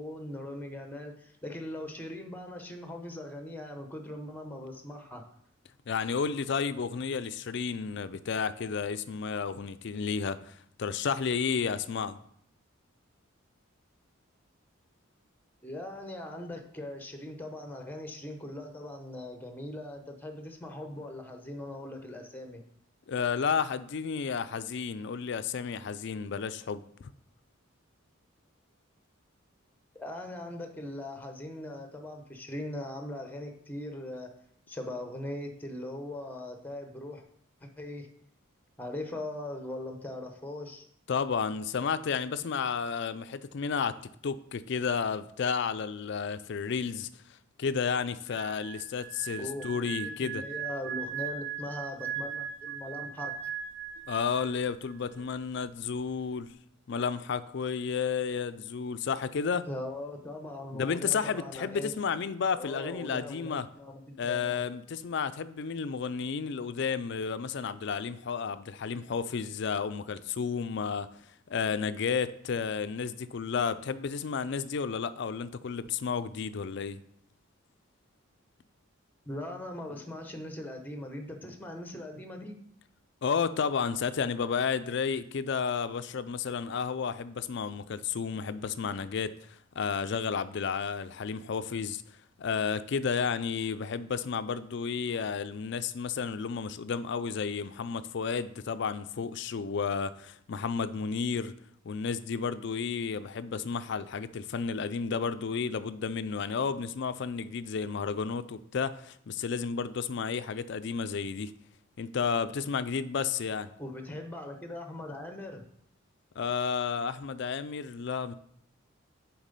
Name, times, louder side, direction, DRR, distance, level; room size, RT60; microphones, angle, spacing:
voice 1, 0.0-5.2 15.6-22.6 30.0-34.3 34.7-37.2 37.6-38.1 38.8-40.8 49.3-53.3 59.7-61.9 62.5-64.6 79.2-82.6 113.8-115.6, left 1 dB, 10° left, 4 dB, 0.9 m, -40 dB
voice 2, 5.9-12.2 23.1-27.1 41.1-44.0 44.2-47.1 47.6-50.4 54.1-56.5 56.9-59.7 60.7-63.7 64.2-71.1 71.5-77.0 83.2-92.0 92.4-101.5 101.8-111.5 112.0-113.7 116.4-118.3, left 6 dB, 55° left, 13 dB, 0.4 m, -32 dB
sound 1, 48.3-54.7 54.9-55.2, right 8 dB, 50° right, 0.7 m, -38 dB
7.3 x 4.6 x 5.2 m, 0.67 s
head